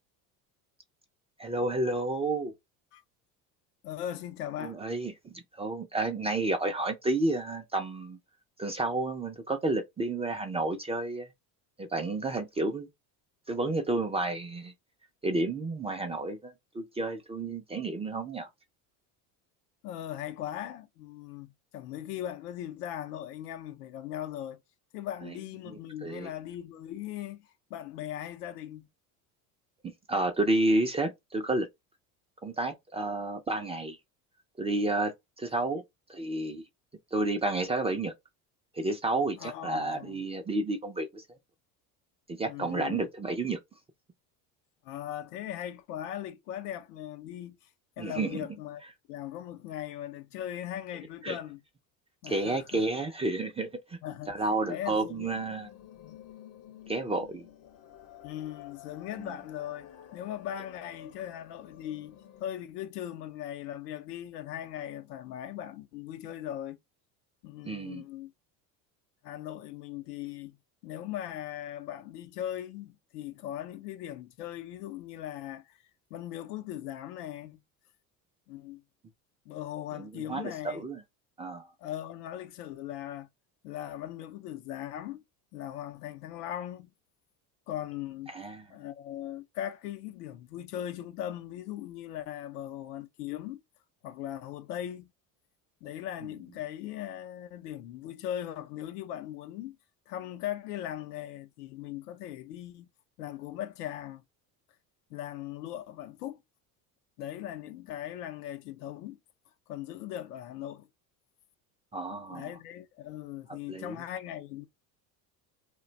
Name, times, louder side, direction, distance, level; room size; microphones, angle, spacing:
voice 1, 1.4-2.5 4.6-8.2 8.6-11.3 11.8-12.9 13.5-14.7 15.2-18.5 25.2-25.3 25.7-26.3 30.1-31.7 32.4-34.0 34.6-35.8 36.1-36.6 37.1-38.1 38.7-41.2 42.3-43.6 48.0-48.5 51.2-51.4 52.2-54.0 54.3-55.7 56.9-57.5 59.2-59.3 67.7-68.0 80.0-81.0 81.4-81.6 88.3-88.6 111.9-112.5 113.7-114.0, right 2 dB, 15° right, 0.3 m, -31 dB
voice 2, 3.8-4.8 19.8-24.6 24.9-28.9 39.4-40.2 42.4-43.0 44.8-47.7 48.0-48.8 49.1-51.6 52.2-52.9 54.0-54.3 54.7-55.5 55.9-56.2 58.2-66.8 67.4-68.3 69.2-70.6 70.8-75.8 76.1-77.6 78.5-78.8 79.5-80.8 81.8-83.3 83.6-85.2 85.5-86.9 87.7-88.3 88.7-93.6 94.0-95.1 95.8-99.8 100.1-102.9 103.2-104.2 105.1-106.4 107.2-109.2 109.7-110.9 112.1-114.7, left 11 dB, 90° left, 0.6 m, -39 dB
sound 1, 54.5-62.5, left 10 dB, 70° left, 0.9 m, -52 dB
2.4 x 2.2 x 3.8 m
supercardioid pair, 90°, 46 cm